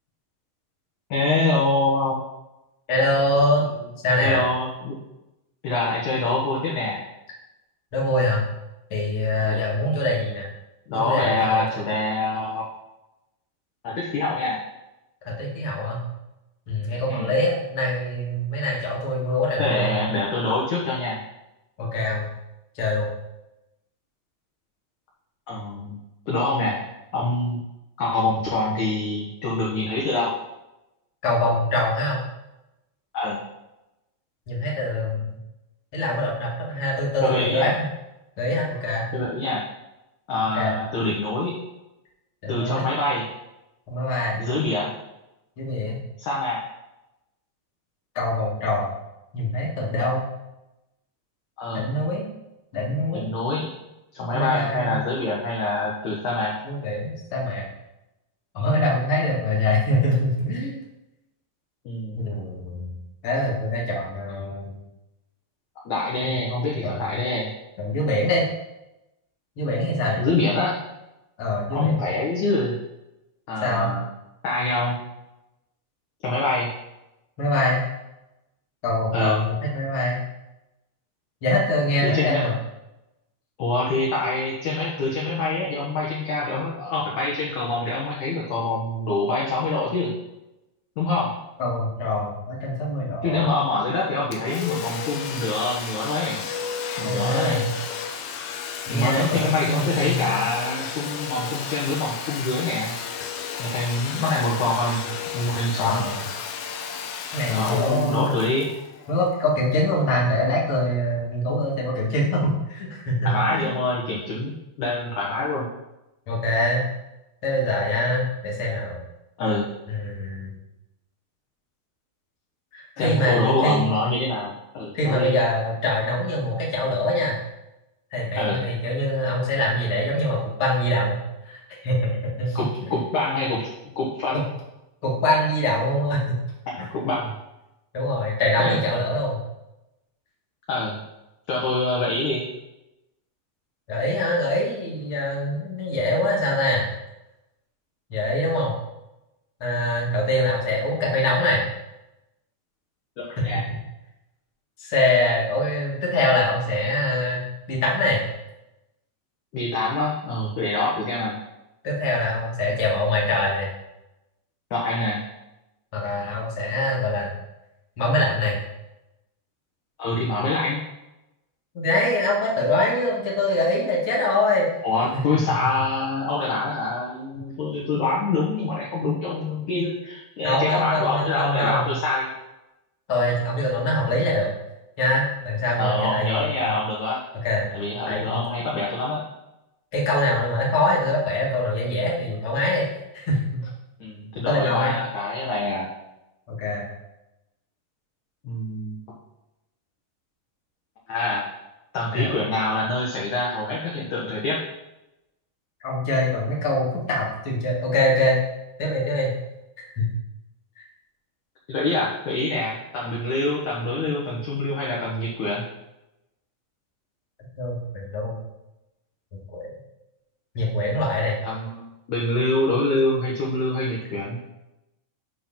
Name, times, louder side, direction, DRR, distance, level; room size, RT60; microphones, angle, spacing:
voice 1, 1.1-2.2 4.2-5.0 5.6-7.0 9.4-9.6 10.9-12.7 13.8-14.6 17.1-17.3 19.6-21.2 25.5-26.0 26.3-26.8 27.1-27.6 28.0-30.3 33.1-33.4 37.2-37.7 39.1-39.6 40.3-41.6 42.5-43.2 44.4-44.9 46.2-46.6 51.6-51.9 53.1-53.7 54.1-56.5 61.9-62.4 65.9-67.5 70.2-70.8 71.7-72.8 73.5-74.0 74.4-75.0 76.2-76.7 79.1-79.4 82.0-82.4 83.6-90.1 91.0-91.3 93.2-96.4 97.0-97.6 98.9-103.0 103.6-106.0 107.5-108.7 113.2-115.7 119.4-119.7 123.0-125.3 128.4-128.6 132.6-133.7 134.0-134.4 136.8-137.3 138.6-138.8 140.7-141.0 141.5-142.5 153.2-153.6 159.5-161.4 164.7-165.2 170.0-170.8 174.8-182.3 185.8-187.2 187.7-189.2 194.0-195.9 198.4-199.0 201.1-201.4 201.9-204.6 211.7-215.6 221.4-224.4, left 2 dB, 70° left, -5 dB, 1.8 m, -25 dB
voice 2, 2.9-3.7 4.0-4.4 7.9-8.4 8.9-10.5 11.0-11.8 15.2-16.1 16.7-20.0 21.8-22.3 22.8-23.1 31.2-32.2 34.5-35.4 35.9-37.9 38.4-39.1 40.5-40.8 42.4-42.9 43.9-44.4 45.6-46.0 48.2-48.9 49.3-50.3 51.7-52.3 52.7-53.3 54.3-55.0 56.6-57.7 58.5-60.7 62.1-63.0 63.2-64.8 66.2-66.4 66.7-67.3 67.8-68.4 69.6-70.2 71.4-72.0 73.6-73.9 77.4-77.8 78.8-80.2 81.4-82.5 91.6-93.5 97.0-97.7 98.9-100.3 105.8-106.2 107.3-108.4 109.1-113.7 116.3-116.9 117.4-119.0 119.9-120.5 122.7-123.9 124.9-127.3 128.1-132.9 134.3-134.4 135.0-136.4 136.8-136.9 137.9-139.4 143.9-146.9 148.1-148.7 149.6-151.7 153.3-153.8 154.8-158.2 161.8-163.7 165.9-167.3 168.0-168.6 171.7-174.7 175.5-175.6 180.4-181.9 183.1-184.5 185.0-186.7 187.3-187.7 188.1-188.4 189.9-193.7 194.3-194.9 196.5-196.9 202.1-202.4 205.8-208.4 208.8-209.3 209.8-210.1 210.8-210.9 217.5-218.4 219.3-219.7 220.5-221.4, left 1 dB, 50° left, -3 dB, 1.8 m, -24 dB
Domestic sounds home sounds, 94.3-109.8, left 7 dB, 90° left, 3.2 m, -33 dB
9.6 x 5.6 x 3.8 m, 0.93 s
omnidirectional pair, 5.3 m